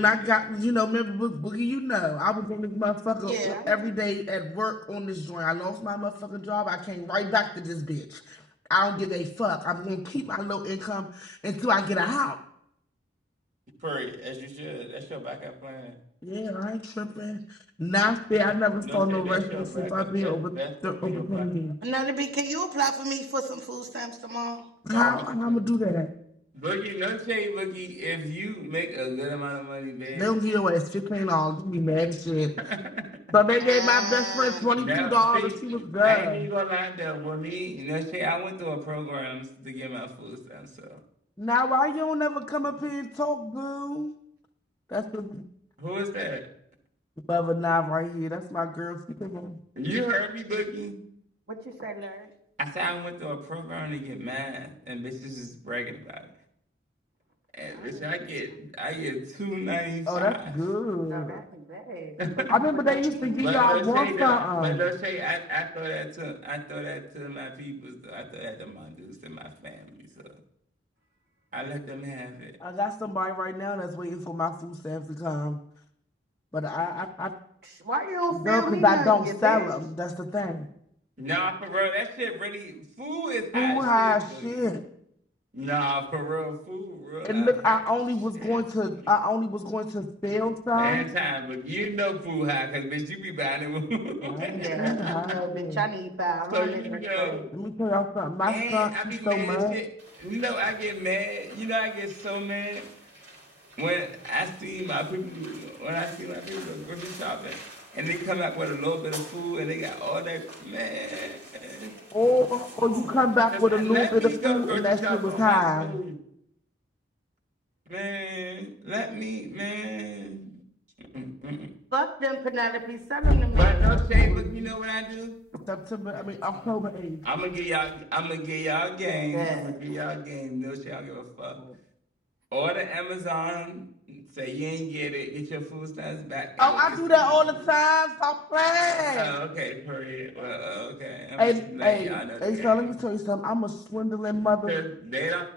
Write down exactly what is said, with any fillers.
I got, you know, remember Boogie, you know, I was on this motherfucker yeah. every day at work on this joint. I lost my motherfucking job. I came right back to this bitch. I don't give a fuck. I'm going to keep my low income until I get a house. Period. As you should. That's your backup plan. Yeah, I ain't tripping. Nasty. I never saw no restaurant since I've been over twenty years. None B, can you apply for me for some food stamps tomorrow? How, how I'm going to do that? Boogie, don't say, Boogie, if you make a good amount of money, baby. They don't give away fifteen dollars. You be mad as shit. So they gave my best friend twenty-two dollars. She was good. I ain't gonna lie though. For me, you know, say I went through a program to get my food stamps, so. Now, why you don't ever come up here and talk, boo? That's the. Who is that? Brother Nav right here. That's my girl. You heard me, Boogie? What you say, Larry? I said I went through a program to get mad, and bitches is bragging about it. And bitch, I get I get two ninety five. Oh, that's good. No, that's great. I remember they used to give y'all one time. But let's say I, I throw that to I throw that to my people. I throw that to my dudes, to my family. So I let them have it. I got somebody right now that's waiting for my food stamps to come, but I I, I why you don't sell me? Because I don't sell them. That's the thing. Nah, for real, that shit really food is food high shit. shit. Nah, for real, food, real. And look, I only was going to, I only was going to sell some. Man, time, but you know food high, cause bitch, you be buying it. Yeah, bitch, I need five. So you know, let me tell y'all something. My son, I be so mad. Shit. You know, I get mad. You know, I get so mad when I see my people. When I see my people grocery shopping, and they come back with a little bit of food, and they got all that, man. Or, or you come back with a little bit of food and that shit was high. Man, let me, man. Fuck them, Penelope. Send them to me. But no shame, but you know what I do? September, I mean, October eighth. I'm gonna give y'all, I'm gonna give y'all a game. Yeah. I'm gonna give y'all a game. No shit, I don't give a fuck. Order Amazon. Say you ain't get it. Get your food stamps back. Oh, I do that all the time. Stop playing. Oh, okay, period. Well, okay. I'm hey, hey, hey, so let me tell you something. I'm a swindling mother. They don't.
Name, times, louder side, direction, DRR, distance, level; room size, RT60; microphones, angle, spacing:
voice 1, 0.0-8.4 8.7-12.4 16.2-20.5 20.8-21.7 24.9-26.1 30.1-32.5 33.3-36.4 41.4-44.1 44.9-45.4 47.3-49.6 60.1-61.4 62.5-64.8 72.6-75.6 76.5-77.3 78.4-80.7 83.5-84.8 87.2-91.0 94.3-95.8 97.6-99.8 112.1-115.9 123.5-124.7 125.7-127.2 131.6-131.7 136.6-139.3 141.4-144.8, left 2 dB, 15° left, -1 dB, 0.5 m, -26 dB
voice 2, 3.2-3.9 21.8-24.7 33.6-34.7 51.5-52.3 57.7-58.1 61.1-63.5 77.8-79.7 94.5-97.4 112.8-113.1 121.9-123.9 129.3-130.0, right 2 dB, 60° right, 2 dB, 1.3 m, -31 dB
voice 3, 13.8-16.0 18.8-21.5 24.9-25.7 26.5-30.3 32.6-33.0 34.7-41.0 45.8-46.4 49.7-51.0 52.6-56.3 57.6-60.6 62.2-62.5 63.4-69.9 70.2-70.4 71.5-72.5 81.2-84.7 85.5-87.5 88.3-88.6 89.0-89.1 90.7-95.1 96.5-97.4 98.5-99.9 100.2-102.8 103.8-111.9 113.5-116.1 117.9-120.6 121.1-121.7 123.5-125.4 127.2-131.6 132.5-137.4 139.1-142.9 144.7-145.4, right 1 dB, 40° right, 1 dB, 1.5 m, -32 dB
FX - pasos sobre gravilla, 100.0-115.6, right 1 dB, 85° right, 3.5 m, -47 dB
door pounding, 123.2-124.5 126.1-126.7, left 1 dB, 65° left, 0.7 m, -20 dB
12.5 x 11.5 x 2.3 m, 0.72 s
head